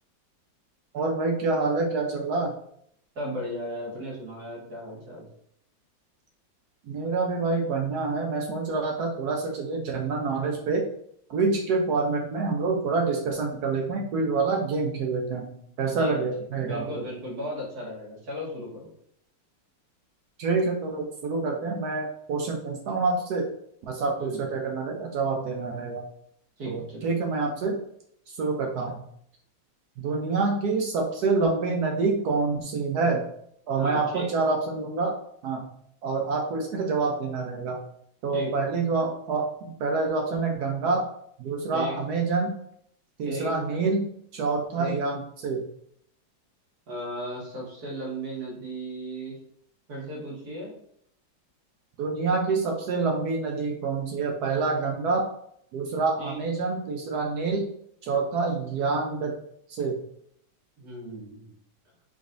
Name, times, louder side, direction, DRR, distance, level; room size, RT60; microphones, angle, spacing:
voice 1, 0.9-2.5 6.9-10.9 11.3-15.5 15.8-17.1 20.4-23.5 23.9-26.0 26.7-27.8 28.3-29.0 30.0-33.3 33.7-35.1 35.4-35.7 36.0-37.8 38.2-41.1 41.4-42.5 43.2-44.1 44.3-45.6 52.0-55.3 55.7-57.6 58.0-59.3 59.7-60.0, right 4 dB, 70° right, 1 dB, 0.9 m, -27 dB
voice 2, 3.1-5.3 16.0-16.3 16.6-18.9 24.2-24.4 26.6-27.0 33.8-34.3 38.3-38.5 41.7-41.9 43.2-43.5 44.7-45.0 46.9-49.3 49.9-50.8 56.2-56.4 60.8-61.5, equal, 55° right, -3 dB, 1.6 m, -35 dB
4.0 x 3.6 x 2.5 m, 0.68 s
omnidirectional pair, 2.1 m